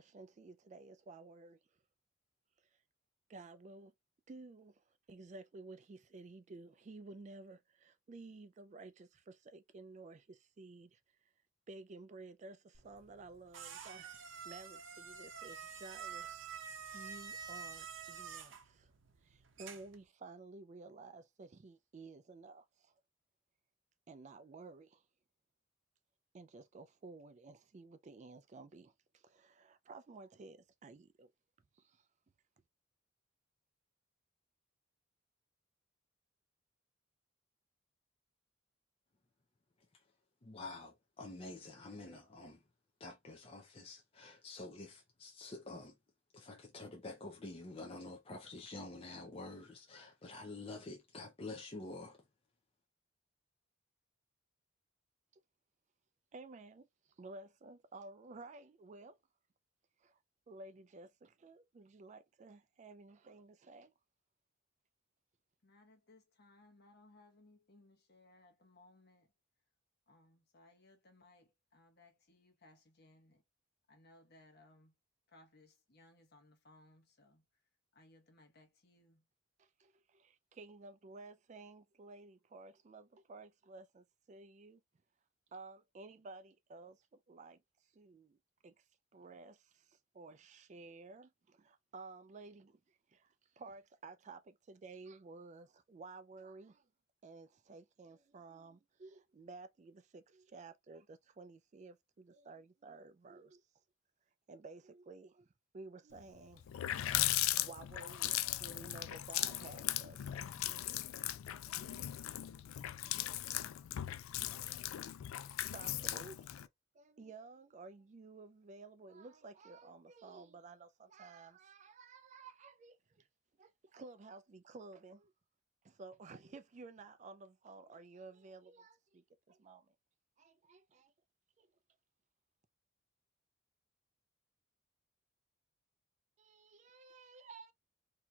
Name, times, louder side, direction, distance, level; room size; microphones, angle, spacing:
voice 1, 0.0-1.6 2.6-2.8 3.3-3.9 4.3-11.0 11.7-16.4 16.9-18.9 19.2-23.0 24.1-25.0 26.3-31.3 31.7-32.1 55.3-55.4 56.3-56.9 57.2-59.2 60.0-60.2 60.5-63.9 79.6-84.8 85.5-88.4 88.6-88.8 89.1-96.9 97.2-103.6 104.5-105.5 105.7-106.7 107.1-110.7 111.6-111.9 112.2-112.4 113.0-113.2 114.6-115.1 115.4-116.7 116.9-123.3 123.6-125.3 125.8-129.9 130.4-131.1 131.6-131.7 136.4-137.7, right 3 dB, 35° right, 0.3 m, -54 dB
sound 1, 12.7-20.0, right 7 dB, 60° right, 0.7 m, -48 dB
voice 2, 40.4-42.6 43.0-46.0 46.3-52.2, left 2 dB, 30° left, 0.5 m, -48 dB
voice 3, 65.6-69.3 70.1-73.4 73.9-74.9 75.3-77.4 77.9-79.2, left 2 dB, 50° left, 1.1 m, -64 dB
Water tap faucet, 106.2-106.3 106.6-116.7, left 13 dB, 85° left, 0.3 m, -38 dB
4.3 x 2.8 x 2.3 m
head